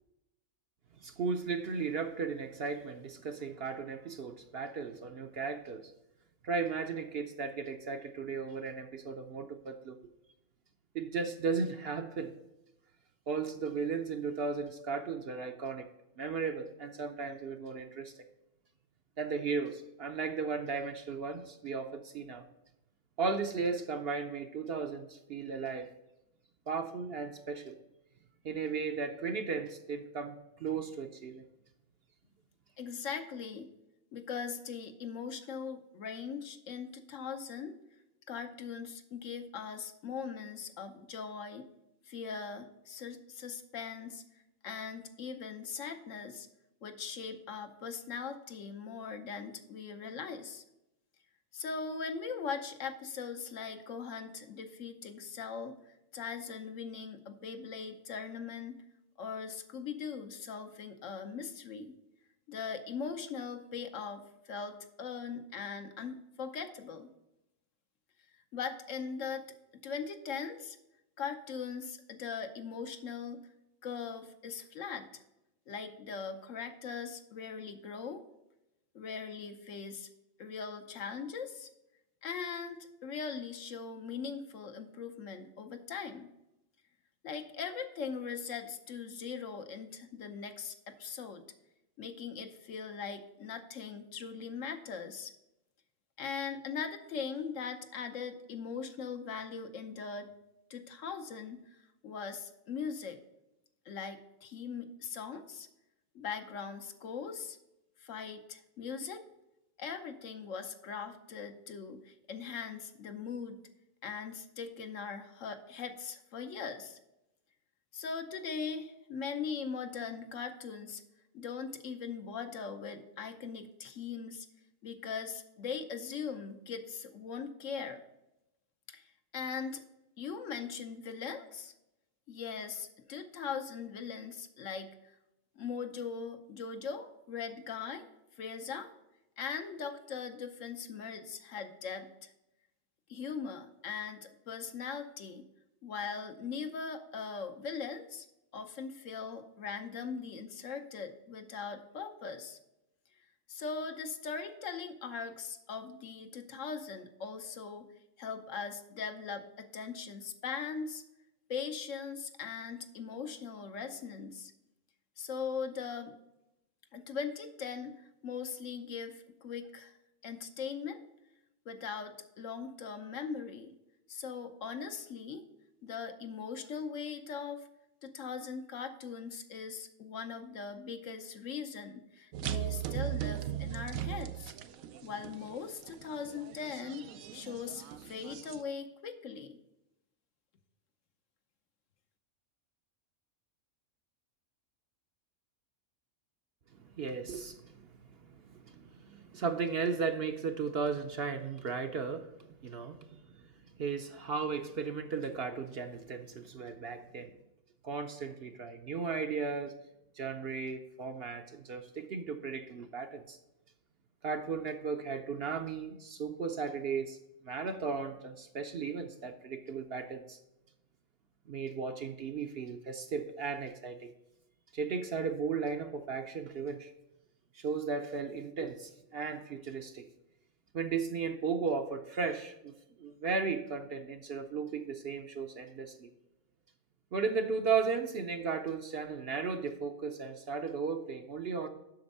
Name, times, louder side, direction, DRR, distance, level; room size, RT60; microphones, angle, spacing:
voice 1, 1.0-5.9 6.4-10.0 10.9-12.3 13.3-15.9 16.2-18.1 19.2-22.4 23.2-25.9 26.7-27.8 28.4-31.4 196.8-203.0 203.3-203.5 203.8-207.4 207.8-209.8 210.2-213.4 214.2-217.2 217.4-220.4 221.5-224.1 224.7-226.9 227.5-230.1 230.7-236.1 237.1-241.7, right 5 dB, 55° right, 7 dB, 0.8 m, -35 dB
voice 2, 32.8-33.7 34.1-37.8 38.3-41.7 42.1-44.2 44.6-46.5 46.8-50.6 51.5-58.8 59.2-61.9 62.5-67.1 68.5-69.5 69.8-70.8 71.2-73.5 73.8-75.2 75.7-78.2 78.9-80.1 80.4-81.7 82.2-86.3 87.2-91.4 92.0-95.3 96.2-100.3 100.7-101.6 102.0-103.2 103.9-105.7 106.1-107.6 108.0-109.3 109.8-113.6 114.0-117.0 117.9-121.0 121.3-124.5 124.8-128.0 128.9-129.8 130.2-131.7 132.3-134.9 135.6-138.1 138.3-138.9 139.4-142.3 143.1-145.4 145.8-148.3 148.5-152.6 153.5-157.9 158.2-161.0 161.5-164.5 165.2-166.2 166.9-170.0 170.2-171.0 171.7-173.7 174.1-175.4 175.8-177.7 178.0-184.5 185.0-187.1 187.3-189.6, left 6 dB, 70° left, 7 dB, 1.1 m, -40 dB
sound 1, 182.3-188.6, right 12 dB, 85° right, 1.0 m, -38 dB
7.8 x 6.2 x 5.3 m, 0.91 s
omnidirectional pair, 1.4 m